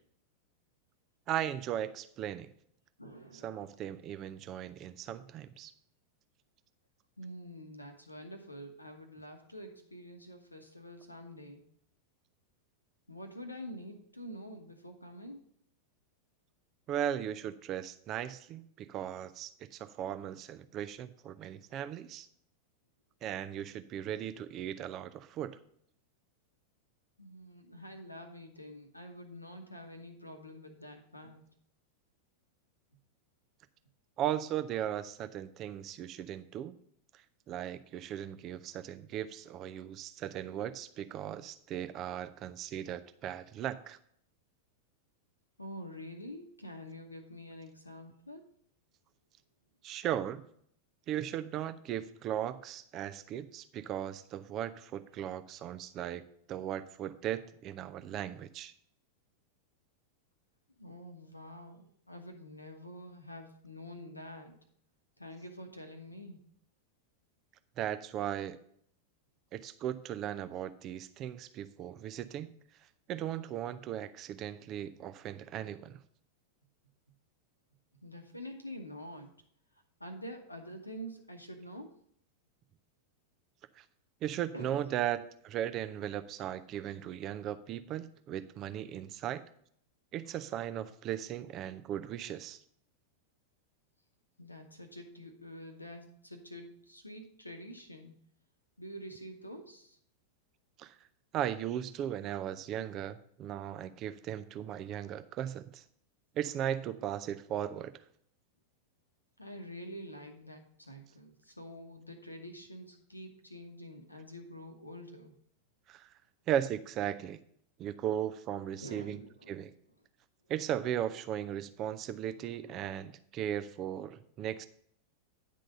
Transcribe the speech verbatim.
I enjoy explaining. Some of them even join in sometimes. Hmm, that's wonderful. I would love to experience your festival someday. What would I need to know before coming? Well, you should dress nicely because it's a formal celebration for many families, and you should be ready to eat a lot of food. Hmm, I love eating. I would not have any problem with that part. Also, there are certain things you shouldn't do, like you shouldn't give certain gifts or use certain words because they are considered bad luck. Oh, really? Can you give me an example? Sure, you should not give clocks as gifts because the word foot clock sounds like the word for death in our language. Oh, wow. I would never have known that. Thank you for telling me. That's why it's good to learn about these things before visiting. You don't want to accidentally offend anyone. Definitely not. Are there other things I should know? You should know that red envelopes are given to younger people with money inside. It's a sign of blessing and good wishes. That's such a du- uh, that's such a sweet tradition. Do you receive those? I used to when I was younger. Now I give them to my younger cousins. It's nice to pass it forward. I really like that cycle. So the traditions keep changing as you grow older. Yes, exactly. You go from receiving to giving. It's a way of showing responsibility and care for next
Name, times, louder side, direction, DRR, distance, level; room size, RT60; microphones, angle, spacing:
voice 1, 1.3-2.5 3.4-5.7 16.9-22.3 23.2-25.6 34.2-36.7 37.5-44.0 49.8-50.4 51.1-56.2 56.5-58.7 67.8-68.6 69.5-72.5 73.1-76.0 83.8-83.9 84.2-89.4 90.1-92.6 100.8-101.0 101.3-105.8 106.4-107.9 115.9-116.1 116.5-117.4 117.8-119.2 119.5-119.7 120.5-124.7, right 10 dB, 35° right, 11 dB, 0.6 m, -37 dB
voice 2, 3.0-3.8 7.2-11.6 13.1-15.4 27.2-31.5 45.6-48.5 60.8-64.6 65.2-66.4 78.0-79.3 80.0-81.9 84.5-85.0 94.4-98.1 98.8-100.0 109.4-115.4 118.8-119.5, equal, 85° left, 5 dB, 1.0 m, -47 dB
10.0 x 3.8 x 6.5 m, 0.64 s
figure-of-eight pair, 90°, 0 cm